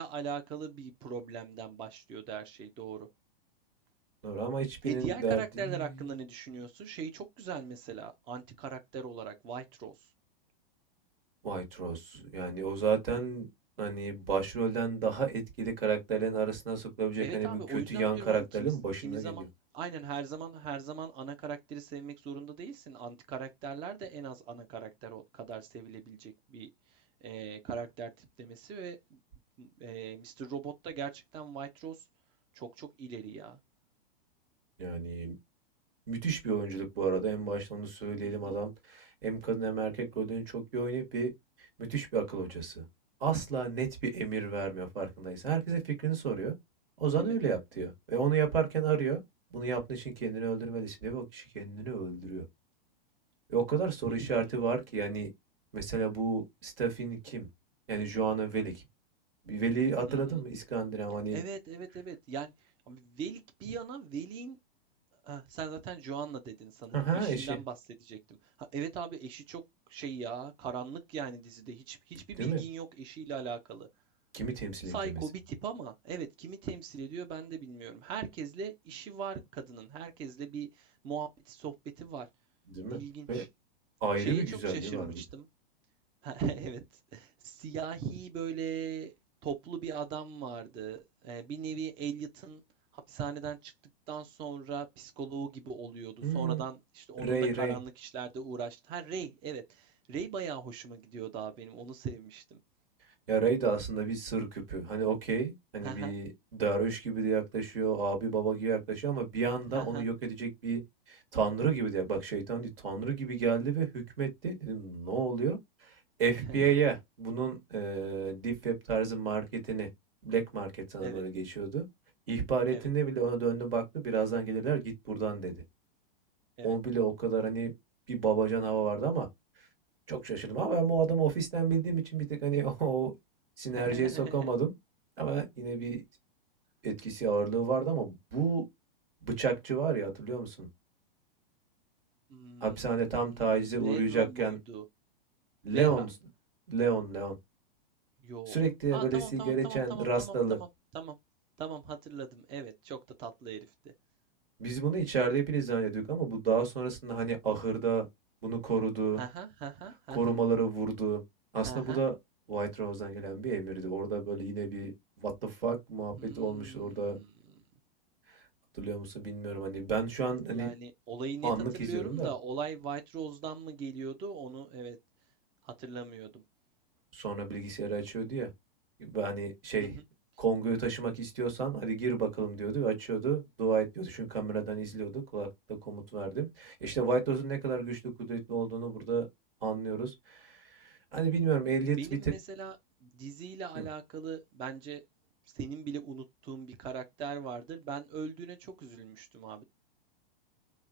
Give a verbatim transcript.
alakalı bir problemden başlıyordu her şey, doğru. Doğru ama Ve hiçbirinin diğer derdi. karakterler hakkında ne düşünüyorsun? Şeyi çok güzel mesela, anti karakter olarak White Rose. White Rose. Yani o zaten hani başrolden daha etkili karakterlerin arasına sokulabilecek Evet hani abi, bir o kötü yüzden yan diyorum hani karakterin kimi, kimi başında zaman geliyor. aynen her zaman her zaman ana karakteri sevmek zorunda değilsin. Anti karakterler de en az ana karakter o- kadar sevilebilecek bir e, karakter tiplemesi ve e, mister Robot'ta gerçekten White Rose çok çok ileri ya. Yani müthiş bir oyunculuk bu arada. En başta onu Hı söyleyelim, hı. adam hem kadın hem erkek rollerini çok iyi oynayıp bir müthiş bir akıl hocası. Asla net bir emir vermiyor farkındaysa. Herkese fikrini soruyor. Ozan Evet. öyle yap diyor. Ve onu yaparken arıyor. Bunu yaptığın için kendini öldürmelisin diyor. Ve o kişi kendini öldürüyor. Ve o kadar soru işareti var ki yani mesela bu Stefan kim? Yani Joanna Velik. Bir Veli Hı hatırladın hı. mı? İskandinav hani Evet, evet, evet. Yani abi Velik bir yana, Velik'in ha, sen zaten Joanna dedin sanırım. aha Eşinden eşi. bahsedecektim. Ha, evet abi, eşi çok şey ya, karanlık yani dizide. Hiç hiçbir Değil mi? bilgin yok eşiyle alakalı. Kimi temsil Psycho ettiğimiz. bir tip ama evet, kimi temsil ediyor ben de bilmiyorum. Herkesle işi var kadının. Herkesle bir muhabbeti, sohbeti var. Değil mi? İlginç. Ve ayrı bir Şeye çok güzelliği var bir de. şaşırmıştım. Evet. Siyahi böyle toplu bir adam vardı. Ee, bir nevi Elliot'ın hapishaneden çıktıktan sonra psikoloğu gibi oluyordu. Hmm, Sonradan işte onun da Ray Ray. karanlık işlerde uğraştı. Ha, Ray, evet. Ray bayağı hoşuma gidiyordu abi benim. Onu sevmiştim. Ya Ray da aslında bir sır küpü. Hani okey. Hani bir derviş gibi de yaklaşıyor. Abi baba gibi yaklaşıyor ama bir anda onu yok edecek bir tanrı gibi de. Bak şeytan değil, tanrı gibi geldi ve hükmetti. Dedim ne oluyor? F B I'ye bunun e, Deep Web tarzı marketini, Black Market sanırım Evet, öyle geçiyordu. İhbar evet, ettiğinde bile ona döndü baktı. Birazdan gelirler, git buradan dedi. evet. O bile o kadar hani bir babacan hava vardı ama çok şaşırdım. Ama ben bu adamı ofisten bildiğim için bir tek hani o sinerjiye sokamadım. Ama yine bir etkisi, ağırlığı vardı ama bu bıçakçı var ya, hatırlıyor musun? Hapishanede tam tacize Hmm, Leon uğrayacakken muydu? Leon, Leha. Leon, Leon. Yo. Sürekli Ha, böyle tamam, tamam, sigara tamam, içen tamam, tamam, rastalı. tamam, tamam. Tamam, hatırladım. Evet, çok da tatlı herifti. Biz bunu içeride hepiniz zannediyorduk ama bu daha sonrasında hani ahırda bunu korudu, Ha ha ha ha ha ha korumaları vurdu. ha Aslında bu ha. da White Rose'dan gelen bir emirdi. Orada böyle yine bir what the fuck muhabbeti olmuştu orada. Hmm. Hatırlıyor musun bilmiyorum, hani ben şu an hani Yani olayı net anlık izliyorum hatırlıyorum da. da olay White Rose'dan mı geliyordu onu, evet, hatırlamıyordum. Sonra bilgisayarı açıyordu ya. Ve hani Hı şey, hı. Kongo'yu taşımak istiyorsan hadi gir bakalım diyordu. Açıyordu. Dua et diyordu. Çünkü kameradan izliyordu. Kulaklıkta komut verdim. İşte White Rose'un ne kadar güçlü, kudretli olduğunu burada anlıyoruz. Hani bilmiyorum, Elliot bir Benim tık. mesela diziyle Hı, alakalı bence senin bile unuttuğun bir karakter vardır. Ben öldüğüne çok üzülmüştüm abi.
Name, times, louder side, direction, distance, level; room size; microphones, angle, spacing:
voice 1, 0.0-3.1 4.8-9.9 17.2-18.7 19.0-19.5 19.7-29.2 29.6-32.0 32.5-33.6 38.2-38.6 47.2-47.4 54.0-54.5 60.1-60.4 61.3-62.5 62.9-64.6 65.2-68.4 68.7-69.6 69.9-73.9 74.8-82.3 82.9-83.5 84.2-85.5 86.2-86.8 87.1-89.1 89.4-92.6 93.1-93.7 94.1-102.6 105.8-106.1 109.7-110.0 116.4-116.7 121.0-121.2 122.7-122.9 126.6-126.8 133.7-134.5 142.3-144.8 145.7-146.1 148.2-148.6 148.9-150.7 150.9-151.2 151.6-153.7 159.2-160.4 161.6-162.0 166.1-167.3 170.5-175.0 175.6-176.4 179.8-180.0 192.0-192.8 193.0-195.0 195.5-199.6, right 6 dB, 20° right, 0.3 m, -40 dB
voice 2, 4.2-5.8 11.4-13.5 13.8-19.3 34.8-35.4 36.1-41.3 41.8-42.8 43.2-46.5 47.0-49.2 49.5-52.4 53.5-55.3 55.7-57.5 57.9-58.8 59.5-61.4 66.9-67.6 72.4-72.6 74.3-75.2 82.7-83.0 83.3-83.4 84.0-85.1 96.2-96.6 97.2-97.7 103.3-110.8 111.1-115.9 116.2-119.9 120.2-121.9 122.3-125.5 126.6-127.7 128.1-129.3 130.1-133.1 133.6-134.7 135.2-136.0 136.8-138.7 139.2-140.7 142.6-144.6 145.6-146.1 146.7-147.4 148.5-150.6 154.6-158.1 158.4-159.2 160.1-161.2 161.5-162.2 162.5-167.2 168.3-168.4 168.7-170.7 171.4-172.3 177.1-178.5 179.0-180.0 180.4-185.5 185.8-189.3 189.6-192.3 193.7-193.9, right 6 dB, 75° right, 1.4 m, -31 dB
2.9 x 2.4 x 2.4 m
hypercardioid pair, 115°, 29 cm